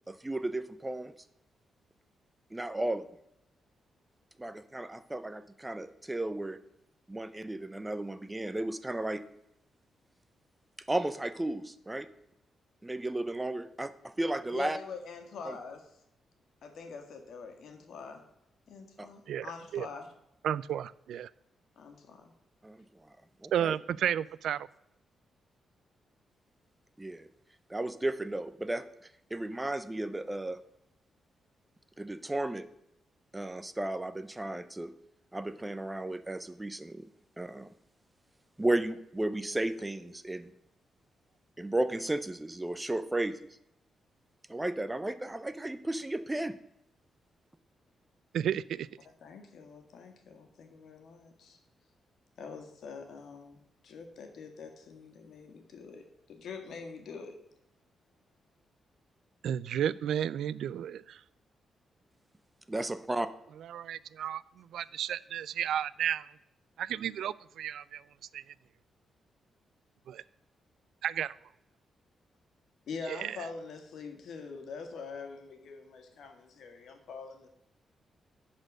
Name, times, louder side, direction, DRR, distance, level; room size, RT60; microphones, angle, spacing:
voice 1, 0.1-1.1 2.5-3.1 4.4-6.6 7.1-9.2 10.9-12.1 12.8-14.8 15.4-15.6 19.0-19.1 22.6-22.8 23.4-23.8 27.0-27.3 27.7-28.8 29.3-30.6 32.0-32.6 33.3-34.9 35.3-37.1 37.4-37.7 38.6-40.5 41.6-43.4 44.5-46.6 62.7-63.3, right 1 dB, 10° right, 13 dB, 0.5 m, -34 dB
voice 2, 14.5-15.9 16.6-18.2 18.7-20.1 21.7-22.3 49.0-51.6 52.4-53.6 53.8-57.4 72.9-77.5, left 5 dB, 70° left, 5 dB, 1.7 m, -44 dB
voice 3, 19.3-19.9 20.4-21.3 23.5-24.7 48.3-48.9 59.4-61.2 63.7-66.3 66.8-68.0 68.3-68.4 70.1-70.2 71.0-71.3 73.1-73.4, right 10 dB, 90° right, 20 dB, 0.3 m, -33 dB
11.0 x 4.3 x 6.5 m, 0.80 s
wide cardioid pair, 135°, 0 cm